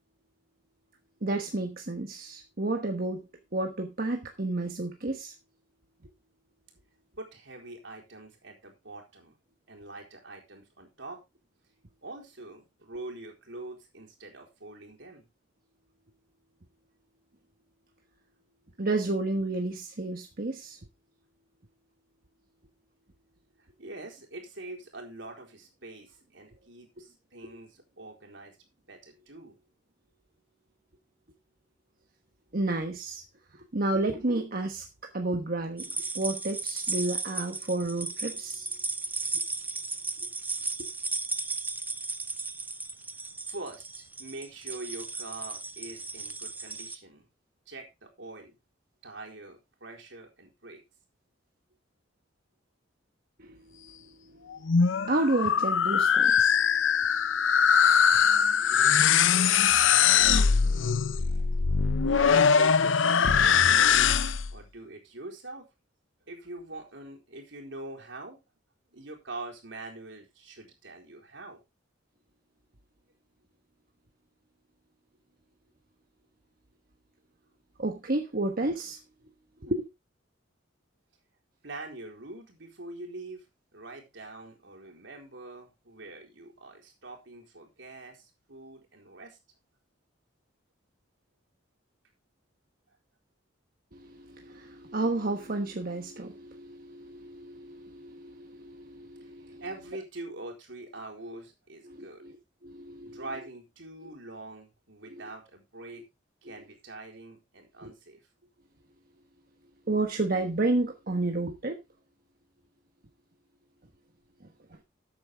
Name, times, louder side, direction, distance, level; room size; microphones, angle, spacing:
voice 1, 1.2-5.3 18.8-20.8 32.5-33.2 33.7-38.7 53.4-53.6 55.1-56.7 59.2-62.1 77.8-79.0 79.6-79.9 93.9-99.6 101.8-102.4 102.6-103.2 105.0-105.3 106.6-106.7 107.8-107.9 109.9-111.8, right 2 dB, 50° right, 1.3 m, -32 dB
voice 2, 7.2-9.3 9.7-11.2 12.0-15.3 23.8-28.6 28.9-29.6 43.5-47.3 47.7-48.6 49.0-50.8 61.2-61.4 62.1-64.1 64.5-65.7 66.3-68.4 68.9-71.6 81.6-83.5 83.7-89.4 99.2-102.3 103.0-106.1 106.4-108.2, right 2 dB, 70° right, 4.1 m, -44 dB
sound 1, 35.8-47.0, right 3 dB, 10° right, 0.7 m, -35 dB
sound 2, 54.5-64.5, left 7 dB, 85° left, 0.7 m, -22 dB
13.5 x 8.7 x 3.5 m
head